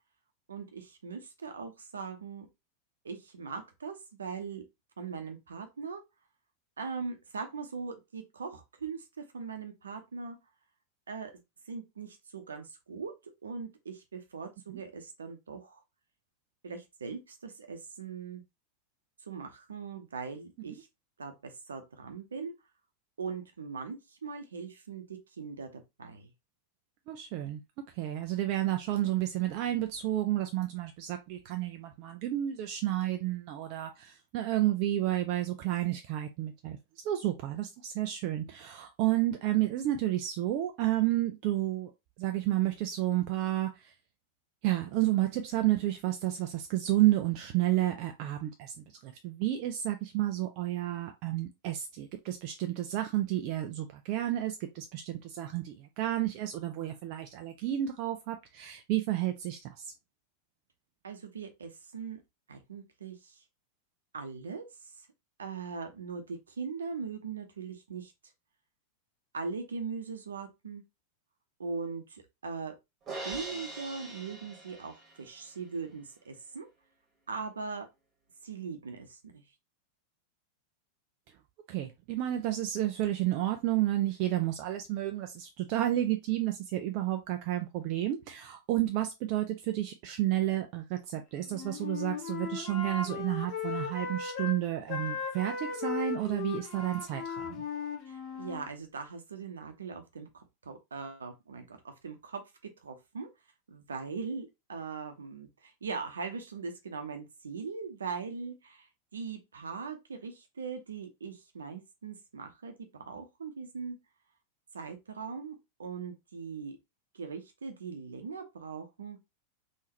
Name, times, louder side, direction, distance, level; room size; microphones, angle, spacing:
voice 1, 0.5-2.5 3.0-4.6 5.0-6.0 6.8-10.4 11.1-11.3 11.6-13.1 13.4-15.8 16.6-18.4 19.3-20.9 21.2-22.5 23.2-26.3 61.0-62.2 62.5-63.4 64.1-65.1 65.4-68.1 69.3-70.8 71.6-72.7 73.1-76.7 77.3-77.9 78.4-79.4 98.1-102.4 102.8-103.3 103.7-112.7 113.1-114.0 114.7-116.8 117.1-119.2, right 5 dB, 70° right, 0.8 m, -40 dB
voice 2, 27.1-27.6 28.0-41.9 42.2-43.9 44.6-59.9 81.7-97.6, right 14 dB, 45° right, 0.4 m, -31 dB
Crash cymbal, 73.1-75.3, right 2 dB, 25° right, 1.5 m, -42 dB
Wind instrument woodwind instrument, 91.5-94.6 94.9-98.7, left 6 dB, 35° left, 1.4 m, -37 dB
3.7 x 2.6 x 3.0 m
figure-of-eight pair, 90°, 0 cm